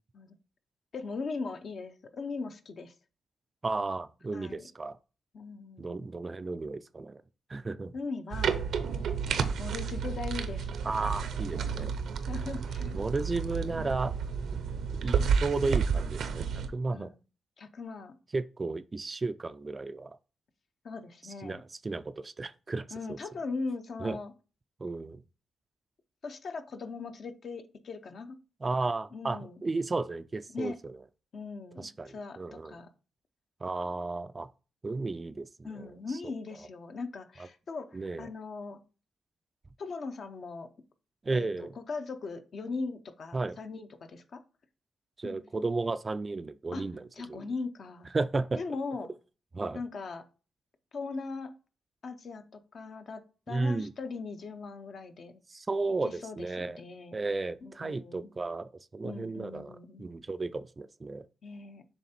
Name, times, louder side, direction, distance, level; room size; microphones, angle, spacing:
voice 1, 0.9-2.9 4.3-4.7 5.3-6.1 7.9-8.7 9.6-10.7 12.3-12.9 16.9-17.2 17.6-18.1 20.8-21.6 22.9-24.3 26.2-28.4 29.1-29.6 30.5-30.8 31.3-32.9 35.6-38.8 39.8-40.7 41.3-44.4 45.2-45.4 46.7-46.8 47.1-48.1 48.6-49.1 49.7-50.3 50.9-51.5 52.0-55.4 56.0-57.1 57.6-58.3 59.0-60.1 61.4-61.8, left 4 dB, 55° left, 0.8 m, -39 dB
voice 2, 3.6-5.0 5.8-7.2 7.5-7.9 10.8-11.9 12.9-14.1 14.5-14.6 15.0-16.4 16.7-17.1 18.3-20.2 21.4-23.2 24.0-24.2 24.8-25.2 28.6-30.7 31.8-32.8 33.6-34.5 34.8-35.9 37.9-38.3 41.2-41.7 43.3-43.6 45.2-47.5 48.1-48.6 49.5-49.8 53.5-53.9 55.5-56.8 57.1-61.2, right 3 dB, 30° right, 0.3 m, -33 dB
sound 1, 8.3-16.7, right 6 dB, 75° right, 0.7 m, -31 dB
7.0 x 3.4 x 4.3 m
cardioid pair, 85°, 0 cm